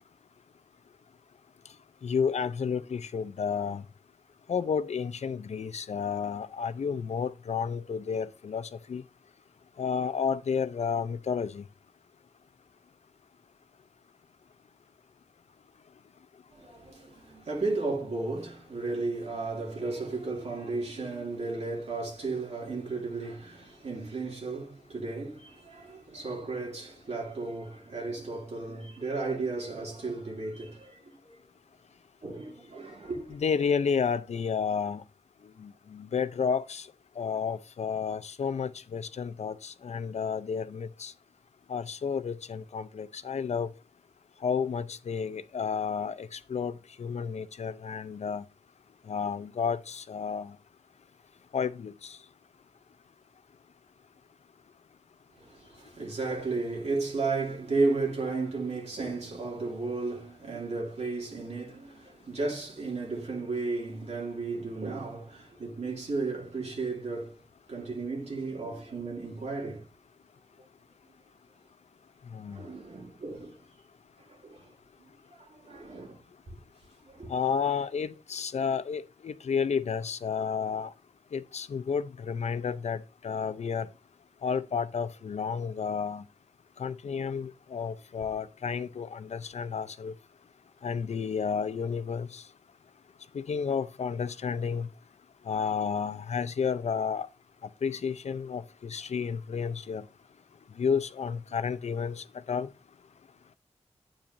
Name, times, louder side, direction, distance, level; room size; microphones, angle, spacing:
voice 1, 2.0-3.8 4.5-9.0 9.8-11.6 33.3-35.0 35.6-36.9 37.2-41.1 41.7-43.7 44.4-48.4 49.1-50.6 51.5-52.2 72.3-72.6 77.3-80.9 81.3-83.9 84.4-86.2 86.8-90.1 90.8-92.4 93.3-94.9 95.5-97.3 97.8-100.0 100.8-102.7, left 6 dB, 80° left, 0.6 m, -31 dB
voice 2, 16.5-31.1 32.2-33.4 55.4-67.4 67.7-69.8 72.5-73.6 74.3-74.7 75.0-76.2 77.0-77.3, right 3 dB, 75° right, 2.6 m, -34 dB
8.8 x 8.8 x 2.6 m
cardioid pair, 45°, 11 cm